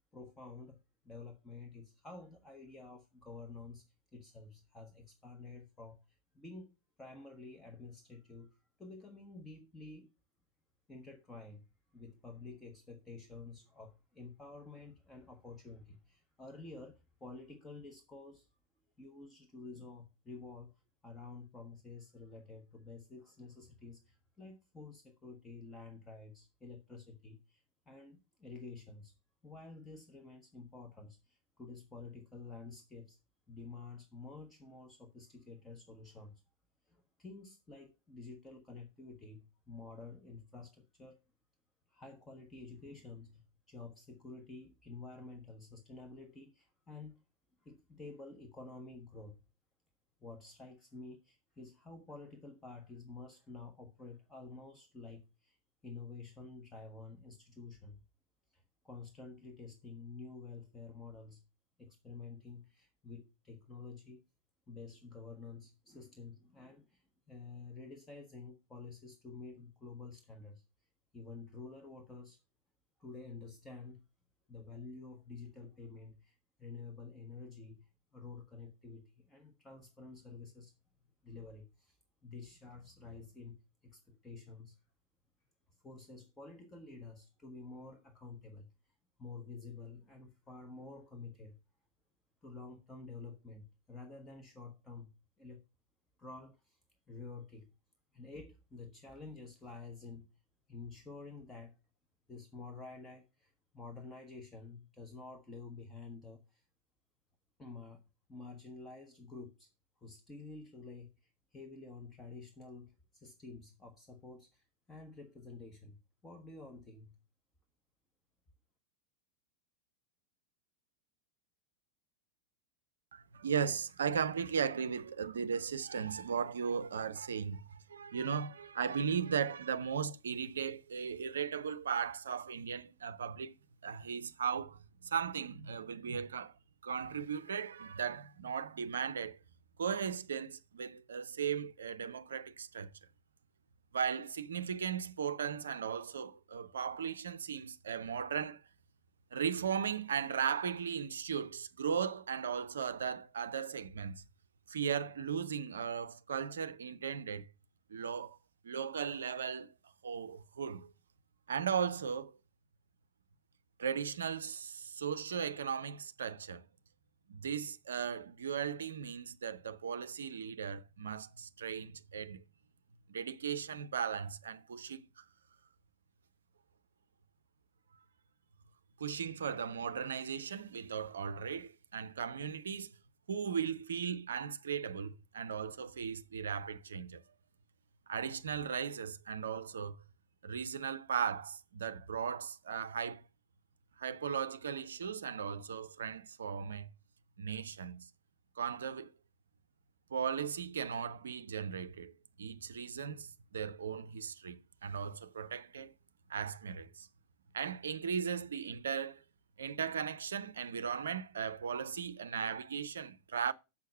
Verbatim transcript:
profound development is how the idea of governance itself has expanded from being primarily administrative to becoming deeply intertwined with public expectations of empowerment and opportunity. Earlier, political discourse used to resolve, revolve around promises related to basic necessities like food security, land rights, electricity, and irrigations. While this remains important, today's political landscapes demands much more sophisticated solutions. Things like digital connectivity, modern infrastructure, high quality education, job security, environmental sustainability, and equitable economic growth. What strikes me is how political parties must now operate almost like innovation driven institutions, constantly testing new welfare models, experimenting with technology based governance systems, and uh, redesigning policies to meet global standards. Even rural voters today understand the value of digital payment, renewable energy, road connectivity, and transparent services delivery. This sharp rise in expectations forces political leaders to be more accountable, more visible, and far more committed to long term development rather than short term electoral rhetoric. And yet, the challenges lies in ensuring that this moderni- modernization does not leave behind the ma- marginalized groups who still rely heavily on traditional systems of supports and representation. What do you all think? Yes, I completely agree with uh, the resistance what you are saying. You know, I believe that the most irritate, uh, irritable parts of Indian uh, public uh, is how something uh, will be a co- contributed that not demanded coexistence with a same uh, democratic structure. While significant importance and also uh, population seems a modern reforming and rapidly institutes growth and also other other segments fear losing of culture intended lo- local level ho- hood and also traditional socio-economic structure. This uh, duality means that the policy leader must strain a dedication balance and pushing pushing for the modernization without alterate and communities who will feel unscratable and also face the rapid changes additional rises and also regional paths that brought uh, hy- hypological issues and also front forming nations Conserv- policy cannot be generated each reasons their own history and also protected as merits and increases the inter interconnection environment uh, policy and navigation trap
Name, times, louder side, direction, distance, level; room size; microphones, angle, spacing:
voice 1, 0.1-0.8 1.0-3.8 4.1-10.1 10.9-11.6 11.9-18.5 19.0-20.7 21.0-29.1 29.4-33.2 33.5-36.4 36.9-41.2 41.9-47.2 47.6-49.4 50.2-55.6 55.8-58.0 58.5-61.4 61.8-64.2 64.7-70.6 71.1-72.4 73.0-74.0 74.5-80.7 81.2-82.0 82.2-83.6 83.8-84.8 85.7-88.7 89.2-91.6 92.4-95.1 95.4-95.6 96.2-96.8 97.1-97.7 98.1-100.3 100.7-101.8 102.3-106.7 107.6-108.0 108.3-109.7 110.0-116.0 116.2-117.2, left 4 dB, 15° left, 1.3 m, -50 dB
voice 2, 123.1-133.5 133.8-136.5 136.8-139.4 139.8-142.9 143.9-148.6 149.3-154.3 154.7-157.5 157.9-158.4 158.6-159.7 160.0-160.9 161.5-162.3 163.8-166.7 167.3-172.4 173.1-175.2 179.0-182.9 183.3-187.2 188.1-190.0 190.4-193.3 194.0-196.9 197.4-198.1 198.6-199.1 200.1-205.9 206.3-207.1 207.5-209.2 209.6-213.5, right 7 dB, 70° right, 0.5 m, -37 dB
7.2 x 6.4 x 6.2 m
figure-of-eight pair, 90°, 0 cm